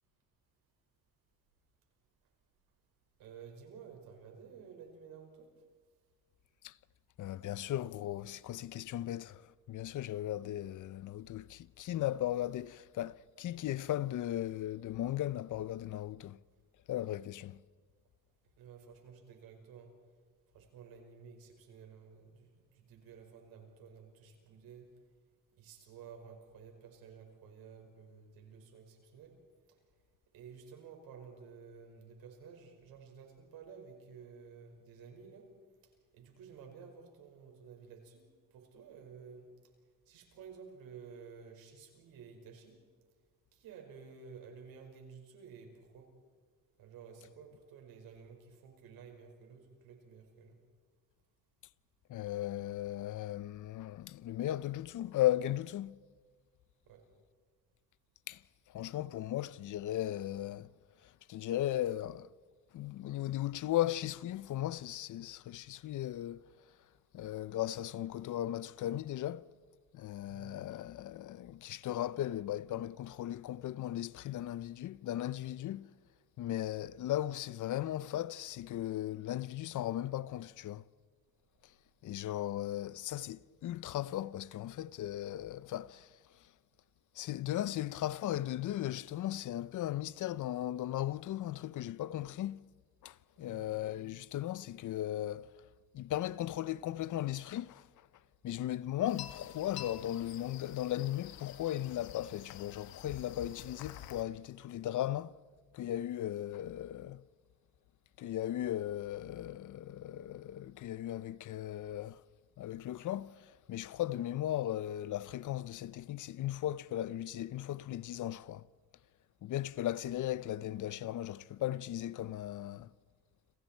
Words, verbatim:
Euh, dis-moi, t'as regardé euh, l'anime Naruto? Euh, bien sûr, gros, c'est quoi ces questions bêtes? Bien sûr, j'ai regardé euh, Naruto. Qui, qui n'a pas regardé? Enfin, qui qui est fan de, de manga n'a pas regardé Naruto? C'est ça la vraie question. Ouais, franchement, je suis d'accord avec toi, hein. Franchement, l'anime est exceptionnel, hein. Du, du début à la fin de Naruto, Naruto Shippuden, histoire incroyable, personnage incroyable, euh, des leçons exceptionnelles. Et justement, en parlant de, de personnages, genre j'étais en train de parler avec euh, des amis là, et du coup j'aimerais bien avoir ton, ton avis là-dessus. Pour toi, euh, si je prends exemple euh, Shisui et Itachi, qui a le, a le meilleur genjutsu et pourquoi? Alors, c'est quoi pour toi les arguments qui font que l'un est meilleur que l'autre ou que l'autre est meilleur que l'un? Euh, le meilleur dojutsu? Euh, genjutsu? Ouais. Franchement, pour moi, je te dirais, euh, je te dirais, euh, au niveau des Uchiwa, Shisui. Pour moi, c'est- c'est- ce serait Shisui euh, euh, grâce à son Kotoa Matsukami déjà. Euh, qui, je te rappelle, eh ben, il permet de contrôler complètement l'esprit d'un individu, d'un individu. Mais là où c'est vraiment fat, c'est que l'individu s'en rend même pas compte, tu vois. Et genre, euh, ça c'est ultra fort parce qu'en fait, euh, enfin, c'est, de là c'est ultra fort et de deux, justement, c'est un peu un mystère dans, dans Naruto, un truc que j'ai pas compris. Euh, justement, c'est que euh, il permet de contrôler complètement l'esprit, mais je me demande pourquoi, genre, dans le manga, dans l'anime, pourquoi il ne l'a pas fait, tu vois, genre, pourquoi il ne l'a pas utilisé pour pouvoir éviter tous les dramas qu'il y a eu, euh, qu'il y a eu, euh, qu'il y a eu avec, euh, avec le clan. Mais je crois de mémoire, euh, la fréquence de cette technique, c'est une fois que tu peux la- l'utiliser une fois tous les dix ans, je crois. Ou bien tu peux l'accélérer avec l'A D N de Hashirama, genre tu peux pas l'utiliser comme un.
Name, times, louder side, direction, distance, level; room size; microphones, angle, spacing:
voice 1, 3.2-5.5 18.6-19.9 20.5-24.9 25.6-29.4 29.7-29.8 30.3-35.5 36.1-38.3 38.5-39.5 40.1-42.8 43.5-46.1 46.8-50.6 56.9-57.0 70.2-70.6 93.4-93.8, right 6 dB, 85° right, 5.3 m, -53 dB
voice 2, 7.2-16.4 16.9-17.6 52.1-56.0 58.3-58.4 58.7-60.7 61.3-62.3 62.7-66.5 67.1-69.5 69.9-75.9 76.4-80.8 82.0-86.1 87.2-92.6 93.0-95.5 95.9-97.9 98.4-105.4 105.7-107.2 108.2-112.2 112.6-118.6 119.4-122.9, left 13 dB, 60° left, 0.7 m, -37 dB
sound 1, 99.1-104.2, left 12 dB, 85° left, 1.5 m, -48 dB
30.0 x 27.0 x 4.5 m
cardioid pair, 95°, 35 cm